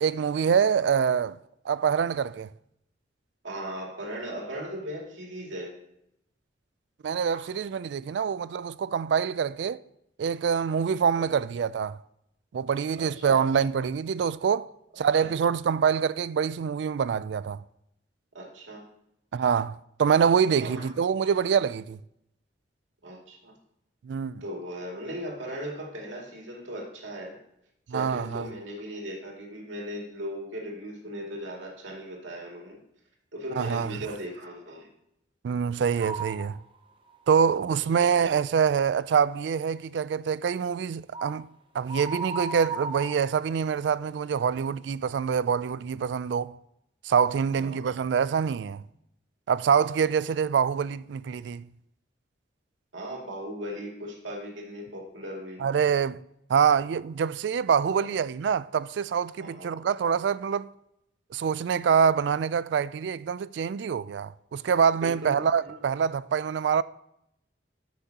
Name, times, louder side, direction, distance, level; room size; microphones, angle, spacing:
voice 1, 0.0-1.4 1.7-2.5 7.0-9.8 10.2-12.0 12.5-14.7 15.0-17.6 19.3-22.0 24.0-24.4 27.9-28.5 33.6-34.1 35.4-36.6 37.3-46.6 47.0-48.8 49.5-51.7 55.6-56.2 56.5-60.7 61.3-66.8, right 7 dB, 70° right, 0.3 m, -25 dB
voice 2, 3.4-5.8 7.3-7.4 11.2-11.3 13.0-13.5 15.2-15.3 18.3-18.8 20.6-20.9 23.0-23.5 24.4-27.4 27.9-32.8 33.3-34.9 37.7-38.0 47.4-47.8 52.9-55.6 57.8-58.1 59.4-59.8 65.0-65.8, equal, 85° right, 2.4 m, -38 dB
sound 1, 36.0-36.6 37.1-37.2 41.1-41.4 41.9-43.8, right 3 dB, 25° right, 0.7 m, -35 dB
13.5 x 6.1 x 2.9 m
head